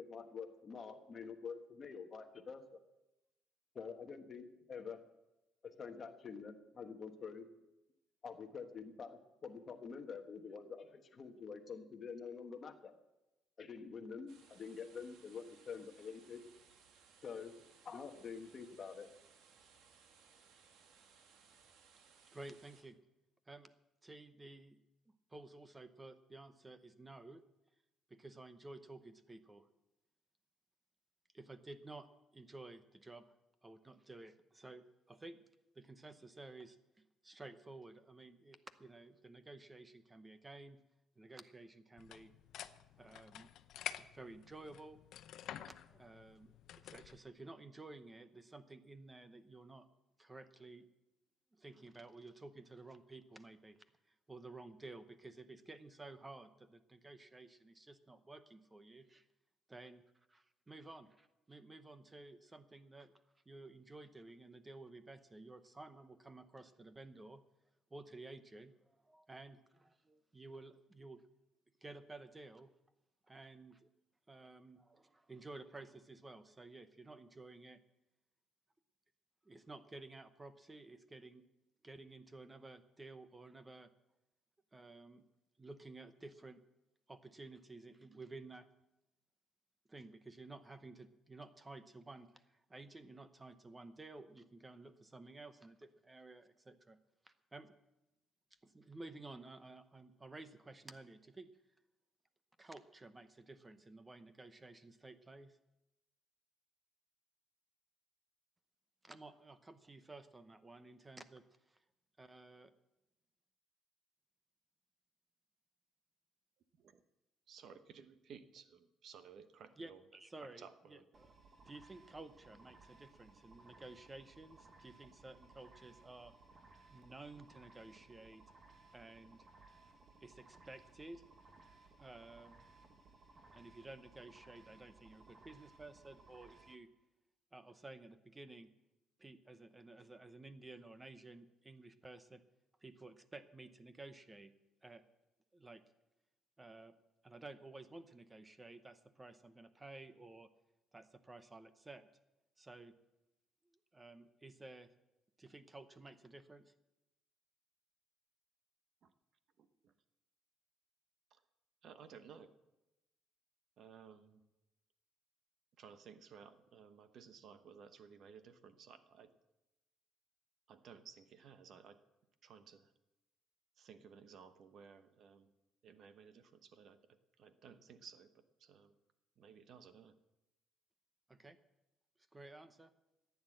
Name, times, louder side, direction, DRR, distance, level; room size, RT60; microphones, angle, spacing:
voice 1, 0.0-2.6 3.7-5.0 5.6-7.5 8.2-12.9 13.6-16.4 17.2-19.1, left 5 dB, 30° left, 4 dB, 1.3 m, -47 dB
sound 1, 14.3-22.8, right 6 dB, 80° right, 1.9 m, -65 dB
voice 2, 22.2-23.0 23.5-23.7 24.0-24.8 25.3-27.4 28.1-29.7 31.3-32.1 32.3-33.2 33.6-35.4 35.7-40.8 41.2-42.3 43.0-43.5 44.0-45.0 45.9-49.9 50.2-50.9 51.5-53.8 54.1-59.3 59.7-60.0 60.3-63.1 63.5-67.4 67.9-71.2 71.8-72.7 73.3-73.9 74.3-77.8 79.4-81.5 81.8-83.9 84.7-85.2 85.6-86.6 87.1-88.7 89.9-97.0 97.2-97.7 98.6-101.5 102.6-105.6 109.0-111.8 112.2-112.7 119.8-121.3 121.6-126.3 126.9-128.4 128.9-129.4 130.2-131.2 132.0-132.6 133.5-136.9 137.5-138.7 139.2-142.4 142.8-144.5 144.8-145.0 145.5-145.8 146.6-146.9 147.2-150.5 150.9-152.1 152.6-152.9 153.9-154.9 155.4-156.7 181.3-181.6 182.3-182.9, right 2 dB, 15° right, 11 dB, 0.8 m, -54 dB
handling pens, 42.0-47.2, left 11 dB, 60° left, 0.6 m, -50 dB
voice 3, 117.5-120.0 120.3-121.0 159.0-159.1 159.6-159.9 161.3-161.4 161.8-162.5 163.8-164.4 165.8-169.3 170.7-172.0 172.4-172.9 173.8-175.5 175.8-177.0 177.4-178.9 179.4-180.1, right 7 dB, 50° right, 10 dB, 1.0 m, -57 dB
sound 2, 121.1-136.8, right 3 dB, 30° right, 1.3 m, -62 dB
14.5 x 9.5 x 7.7 m, 0.96 s
cardioid pair, 165°, 0 cm